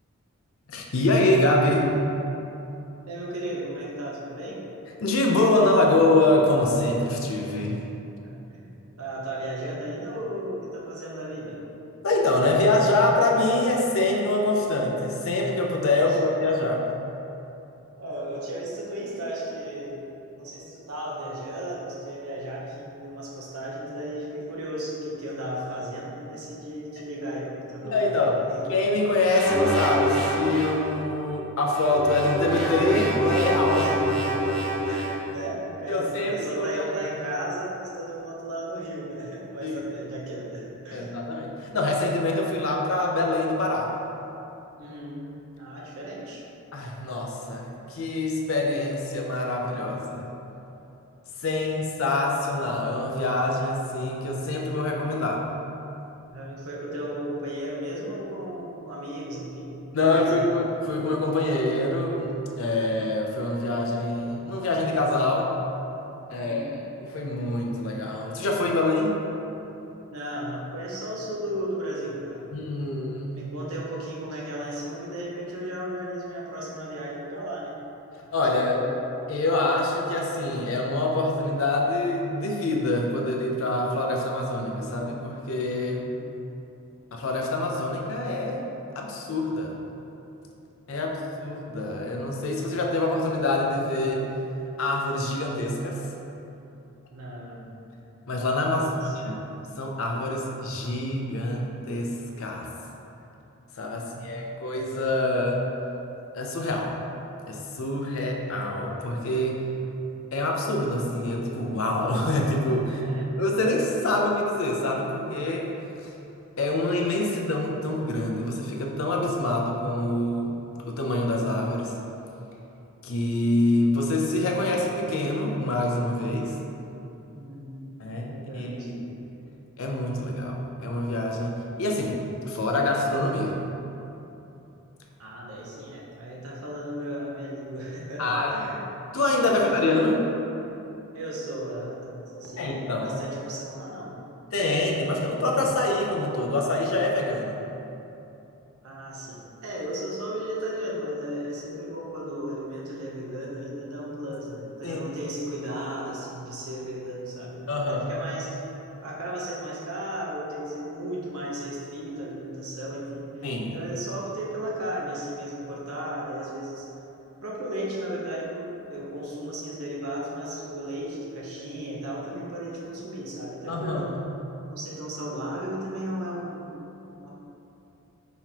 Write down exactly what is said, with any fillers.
E aí, Gabi? E aí, meu querido, como é que tá? Tudo bem? De boa na lagoa, como sempre estive. Ah, tá viajando ainda ou o que tá fazendo da vida? Então, né? Viajar pra mim é sempre uma constante. Sempre que eu puder, eu vou viajar. Ah, eu tinha visto no Insta, acho que, não sei se tu tava viajando, se tu ia viajar, enfim, vi umas postagens, daí fiquei curioso o que que andava fazendo e decidi te ligar aí pra trocar uma ideia. Então, quem me conhece não sabe se o- a foto é no D V D ou é real. É, Eu a sempre pessoa tá, em- tô. tá em casa e postou a foto lá no Rio, né? Vai saber onde é que é. Exatamente. Não, recentemente eu fui lá pra Belém do Pará. Uhum. Ah, diferente. Ai, nossa, que experiência maravilhosa. Sensacional. É uma viagem assim que eu sempre vou recomendar. Ah, tu foi com o teu companheiro mesmo ou com, com amigos, enfim? Foi Não, eu fui, sozinho? com- fui com meu companheiro. É, foi uma viagem, uma viagem de casal. Uhum. É, e foi muito legal. Tu já foi em Belém? Não, não. Conheço só o sul do, do Brasil, cara. Hum. Me conta aí um pouquinho como é que é lá em cima, que de repente eu já organizo minha próxima viagem para lá, né? Olha, eu acho que assim, é uma oportunidade de vida poder ir para a Floresta Amazônica, sabe? Porque a Floresta Amazônica é absurda. É absurda. Eu não sei se você já teve a oportunidade de ver árvores gigantescas. Não, não. Mas lá na Quantas? Amazônia são árvores gigantescas. Sabe assim, é coisa. É surreal. É surreal. Porque é um absurdo, assim. É tipo, uau. É tipo. Você nem sabe o que dizer, sabe? Porque é uma imensidão tão grande. Você fica tão abismado com o, o tamanho das árvores que você se reconhece pequeno, mais uma vez. Uhum. Né? É, E imagino. é muito legal. É uma viagem. E assim, fora a gastronomia. Ah, daí sim, é. Aí tá falando meu, a minha língua. Ah, tu ainda é vegetariano? Eu sou, aham, sou É, sim. Tem então. bastante opção lá, não? Tem, tem bastante. O próprio açaí, como um todo. O açaí já é vegano. Ah, sim. É, eu sou só vegetariano, mas é, é sempre bom quando o alimento ele é vegano, ainda dá um plus, né? Ainda não tem Sim. esse cuidado, assim, de ser vegano, sabe? Até porque é Aham. mais, acaba sendo mais caro, ou tem que ser muito mais restrita a alimentação, enfim. Então Sim. eu só optei pela carne, assim mesmo, cortada, e às vezes... O próprio leite, na verdade, eu, eu consumo, assim, os derivados, mas o leite de caixinha e tal, eu também parei de consumir, sabe? Até por não, Aham. não ser tão saudável e também não é um, uma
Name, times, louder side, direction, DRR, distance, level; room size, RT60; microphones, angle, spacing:
voice 1, 0.7-2.0 5.0-7.8 12.0-16.9 27.9-28.4 28.7-33.9 35.9-36.9 39.6-39.8 40.9-43.9 46.7-50.3 51.4-55.4 59.9-65.5 66.3-66.7 67.0-69.2 72.5-73.4 78.3-78.8 79.3-86.0 87.1-88.7 89.0-89.7 90.9-91.1 91.4-94.2 94.8-96.0 98.3-98.9 99.2-99.5 99.8-102.1 102.4-102.7 103.8-105.6 106.3-106.9 107.5-109.6 110.3-113.0 113.4-115.7 116.6-120.5 120.9-121.9 123.0-126.5 128.0-129.2 129.8-132.2 132.5-133.6 138.2-138.6 139.1-140.2 142.6-143.1 144.5-147.6 154.8-155.0 157.7-158.1 163.4-163.7 173.7-174.1, left 2 dB, 70° left, 0 dB, 0.5 m, -25 dB
voice 2, 3.1-4.7 8.2-8.7 9.0-11.6 16.0-16.2 18.0-20.0 20.3-28.7 33.8-34.6 34.8-41.1 44.8-45.3 45.6-46.4 56.3-60.5 66.3-66.8 70.1-72.5 73.3-77.8 78.6-78.9 86.0-86.4 90.9-91.4 97.1-97.8 98.7-99.2 103.9-104.6 112.8-113.3 127.3-128.0 128.3-128.9 135.2-138.8 139.4-140.2 141.1-144.2 148.8-158.6 159.0-163.3 163.7-166.9 167.4-174.3 174.7-176.8 177.2-177.3, right 1 dB, 85° right, -4 dB, 0.8 m, -35 dB
sound 1, 29.3-30.9 31.7-35.3, equal, ahead, 0.5 m, -26 dB
5.5 x 3.0 x 2.8 m, 2.9 s
head